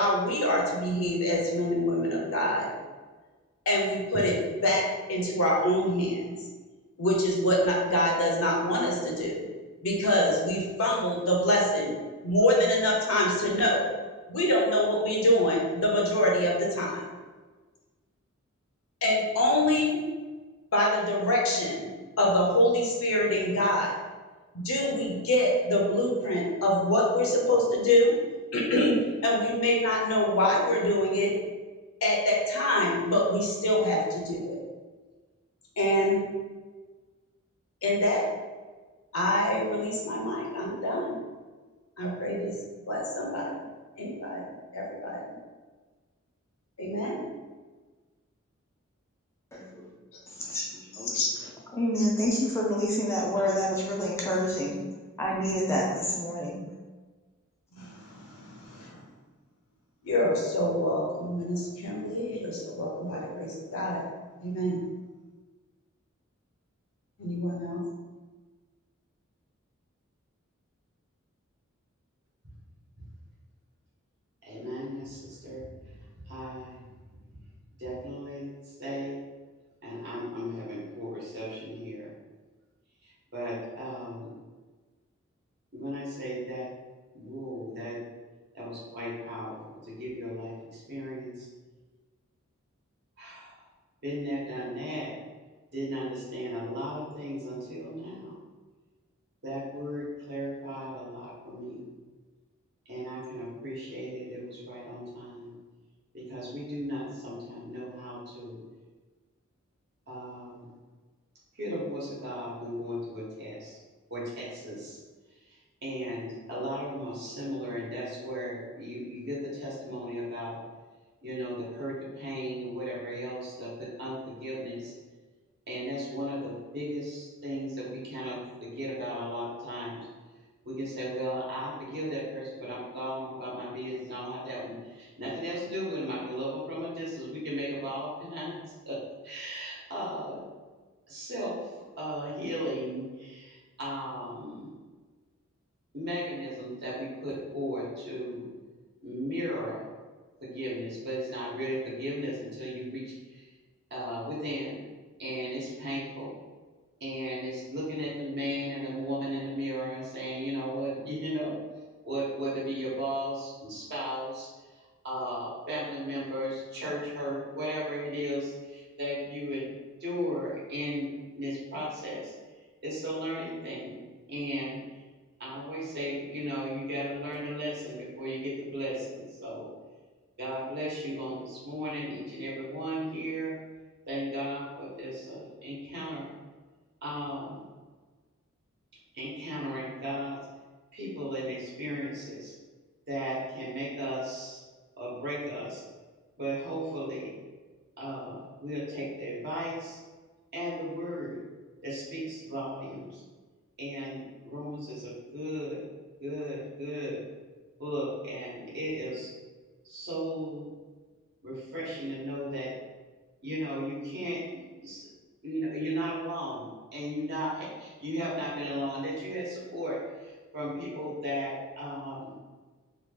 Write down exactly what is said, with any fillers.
how we are to behave as men and women of God, and we put it back into our own hands, which is what not, God does not want us to do, because we fumbled the blessing more than enough times to know we don't know what we're doing the majority of the time. And only by the direction of the Holy Spirit and God do we get the blueprint of what we're supposed to do. And we may not know why we're doing it at that time, but we still have to do it. And in that, I release my mic. I'm done. I pray this bless somebody, anybody, everybody. Amen. Amen. Thank you for releasing that word. That was really encouraging. I needed that this morning. You're so welcome, Minister Kimberly. You're so welcome by the grace of God. Amen. Anyone else? Amen, my sister. I definitely say, and I'm I'm having poor reception here, but um, when I say that rule, that that was quite powerful to give you a life experience. Been there, done that. Didn't understand a lot of things until now. That word clarified a lot for me, and I can appreciate it. It was right on time, because we do not sometimes know how to um, hear the voice of God when going through a test or Texas. And a lot of them are similar, and that's where you, you get the testimony about, you know, the hurt, the pain, and whatever else, the unforgiveness. And that's one of the biggest things that we kind of forget about a lot of times. We can say, well, I forgive that person, but I'm gone on about my business. I don't have to have nothing else to do with them. I can love them from a distance. We can make up all kinds of uh, self uh, healing um, mechanisms that we put forth to mirror forgiveness, but it's not really forgiveness until you reach uh, within, and it's painful. And it's looking at the man and the woman in the mirror and saying, you know what, you know, what whether it be your boss, spouse, uh, family members, church hurt, whatever it is that you endure in this process, it's a learning thing. And I always say, you know, you got to learn the lesson before you get the blessing. So God bless you on this morning, each and every one here. Thank God for this uh, encounter. Um, encountering God's people and experiences that can make us or break us, but hopefully uh, we'll take the advice and the word that speaks volumes. And Romans is a good, good, good book, and it is so refreshing to know that, you know, you can't, you know, you're not alone, and you not you have not been alone, that you had support from people that um,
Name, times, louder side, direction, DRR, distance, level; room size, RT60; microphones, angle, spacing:
voice 1, 0.0-2.7 3.7-6.4 7.0-9.4 9.8-11.9 12.2-13.9 14.3-17.0 19.0-20.0 20.7-21.9 22.2-23.9 24.5-28.1 28.5-31.3 32.0-34.6 35.8-36.2 37.8-38.2 39.1-41.2 42.0-42.5 42.9-43.5 44.0-44.4 44.7-45.3 46.8-47.2 51.1-51.3 57.7-59.0 60.0-64.0 64.4-64.8 67.2-67.8, left 1 dB, 80° left, -1 dB, 0.7 m, -25 dB
voice 2, 49.5-49.9 50.3-51.2 51.7-54.8 55.2-56.6, equal, 15° left, -4 dB, 0.4 m, -28 dB
voice 3, 74.4-76.0 76.3-76.8 77.1-77.4 77.8-78.5 78.8-79.2 79.8-82.1 83.0-84.3 85.7-86.7 87.1-88.0 88.5-89.5 89.8-91.5 93.2-93.6 94.0-95.1 95.7-98.3 99.4-101.8 102.9-105.6 106.1-108.6 110.1-110.7 111.5-113.7 114.1-115.0 115.5-115.6 115.8-120.6 121.2-124.9 125.7-130.0 130.6-138.6 138.8-140.5 141.1-141.6 142.0-144.7 145.9-148.4 149.0-149.8 150.4-153.4 153.9-154.8 155.2-156.3 157.0-161.5 162.0-164.5 164.7-169.7 170.0-171.1 171.4-172.3 172.8-174.0 174.3-174.8 175.4-179.7 180.4-183.5 184.1-186.4 187.0-187.6 189.1-190.4 190.9-192.5 193.1-194.6 195.0-195.8 196.4-197.3 198.0-200.0 200.5-201.4 201.8-203.2 203.8-205.8 206.2-207.2 207.8-209.3 209.8-210.7 211.4-212.7 213.4-215.1 215.4-222.3, equal, 50° right, -6 dB, 1.1 m, -36 dB
3.0 x 2.3 x 3.3 m, 1.3 s
head